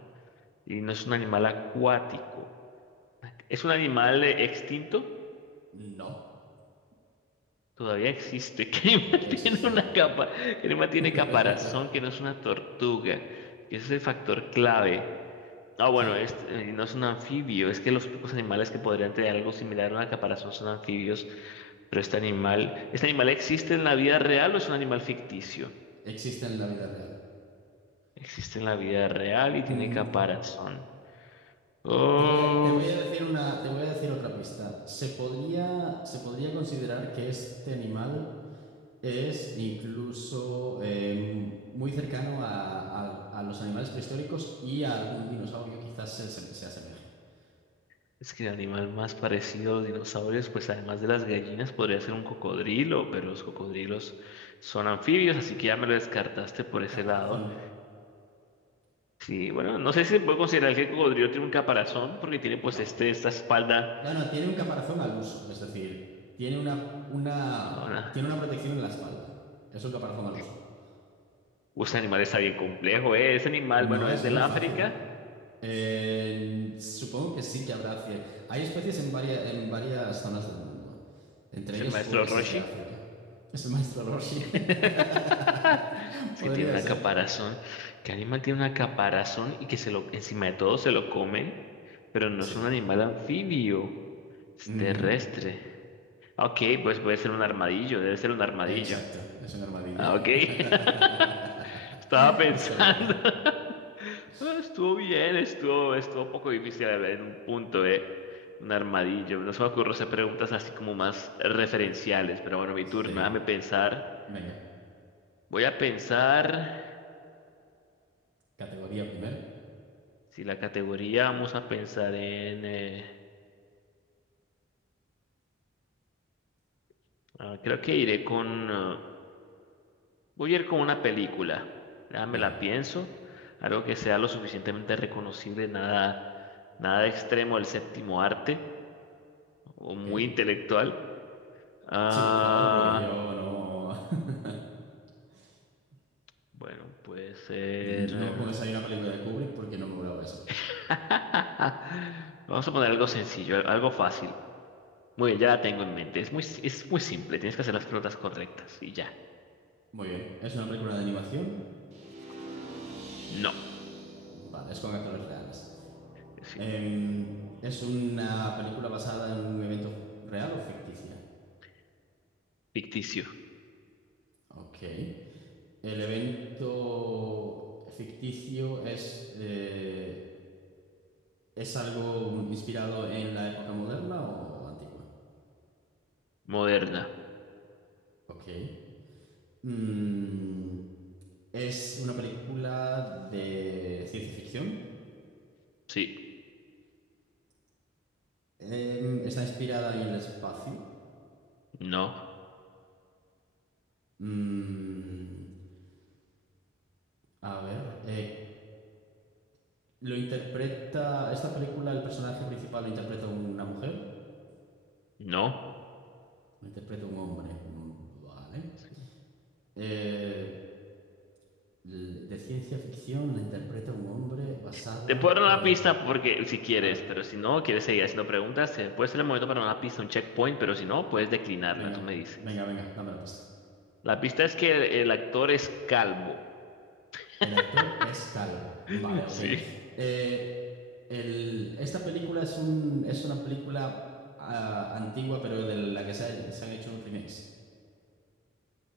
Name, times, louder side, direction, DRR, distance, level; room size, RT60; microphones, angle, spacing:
voice 1, 0.7-2.4 3.2-5.0 7.8-15.0 15.8-25.7 28.2-30.8 31.8-33.0 48.2-57.4 59.2-63.9 67.7-68.2 71.8-74.9 81.8-82.6 85.6-91.5 91.9-93.9 94.6-95.7 96.4-99.0 100.0-100.6 101.0-101.3 101.6-103.1 104.0-108.0 108.3-114.0 115.5-117.0 120.4-123.1 127.4-129.0 130.4-131.6 132.1-133.1 133.3-136.1 136.8-138.6 139.8-141.0 141.9-143.0 146.6-148.5 150.5-154.3 155.2-159.1 163.3-163.5 166.4-166.6 172.9-173.3 186.5-187.1 195.9-196.1 201.8-202.2 215.2-215.5 225.1-232.4 234.0-236.4 237.1-237.6 238.9-239.6, left 7 dB, 85° left, 12 dB, 0.3 m, -28 dB
voice 2, 5.7-6.1 9.1-9.6 11.3-11.7 16.0-16.1 26.0-27.1 29.7-30.0 32.2-38.3 38.5-38.6 39.0-47.1 56.9-57.5 62.7-62.8 64.0-66.0 66.4-66.8 67.1-67.9 68.1-69.3 69.7-70.5 73.8-74.9 75.6-81.0 81.5-83.0 83.5-84.6 84.9-85.0 85.7-85.8 86.1-87.0 92.4-92.5 94.7-95.1 98.7-100.1 100.5-100.7 101.2-101.3 102.1-103.1 104.3-104.5 106.4-106.5 112.9-113.2 114.3-114.6 118.6-119.4 132.3-132.5 140.0-140.2 142.1-144.5 145.3-145.5 147.8-150.4 159.9-161.6 164.3-165.9 166.6-167.3 167.6-171.2 174.5-175.5 175.8-177.6 177.9-180.2 181.6-185.0 188.4-188.7 189.6-190.8 191.5-194.8 198.6-200.8 204.2-205.5 207.4-208.2 210.0-214.0 216.6-218.7 218.9-219.1 219.8-220.6 221.8-225.7 226.8-227.0 231.8-232.0 232.4-233.4 237.4-240.4 241.1-244.0 244.4-247.4, right 3 dB, 70° right, 0 dB, 0.6 m, -34 dB
sound 1, 161.9-167.9, right 1 dB, 35° right, 0.9 m, -45 dB
13.5 x 7.9 x 2.6 m, 2.5 s
head